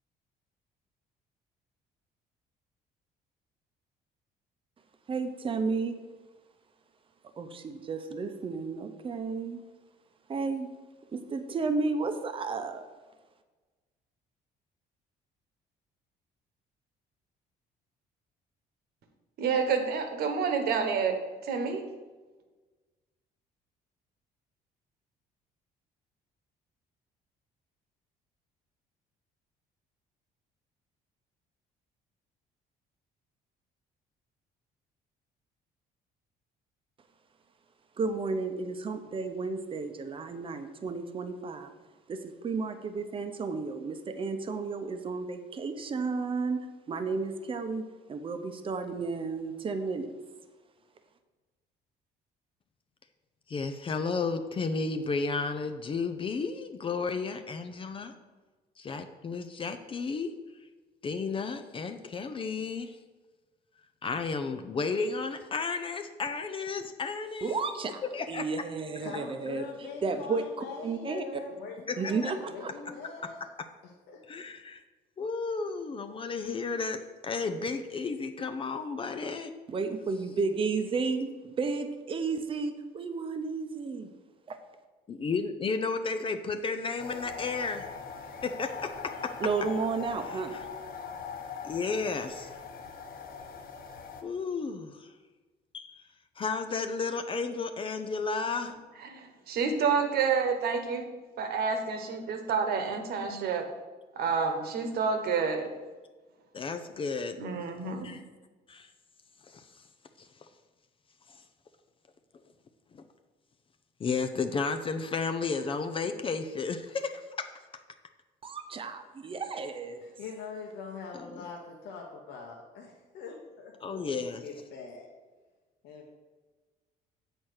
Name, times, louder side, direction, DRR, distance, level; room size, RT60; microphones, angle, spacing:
voice 1, 5.1-6.0 7.4-9.6 10.3-10.7 11.1-12.9 38.0-41.7 42.1-42.2 42.4-50.1 67.4-68.0 68.3-69.6 70.0-71.2 72.0-72.7 79.7-84.1 84.5-84.6 89.4-90.6 118.4-120.0, right 4 dB, 30° right, 8 dB, 0.8 m, -32 dB
voice 2, 19.4-21.2 21.4-21.8 99.0-101.0 101.4-103.7 104.2-105.7 107.4-108.1, right 5 dB, 65° right, 6 dB, 1.2 m, -29 dB
voice 3, 53.5-58.1 58.8-60.3 61.0-63.0 64.0-67.6 68.1-68.5 71.9-72.3 74.3-74.8 75.2-79.5 85.1-87.9 88.4-88.9 89.2-89.3 90.3-90.4 91.6-92.5 94.2-95.1 95.7-96.0 96.4-98.7 106.5-107.4 108.0-108.2 108.7-108.9 109.5-109.6 110.2-110.3 112.9-113.0 114.0-117.2 121.4-121.5 123.8-124.4, left 4 dB, 30° left, 7 dB, 0.5 m, -33 dB
voice 4, 69.0-73.5 73.8-74.2 120.0-125.1 125.8-126.1, left 5 dB, 80° left, -1 dB, 1.2 m, -43 dB
sound 1, 87.0-94.2, left 5 dB, 60° left, 1.1 m, -42 dB
7.9 x 4.3 x 6.4 m, 1.3 s
cardioid pair, 110°, 17 cm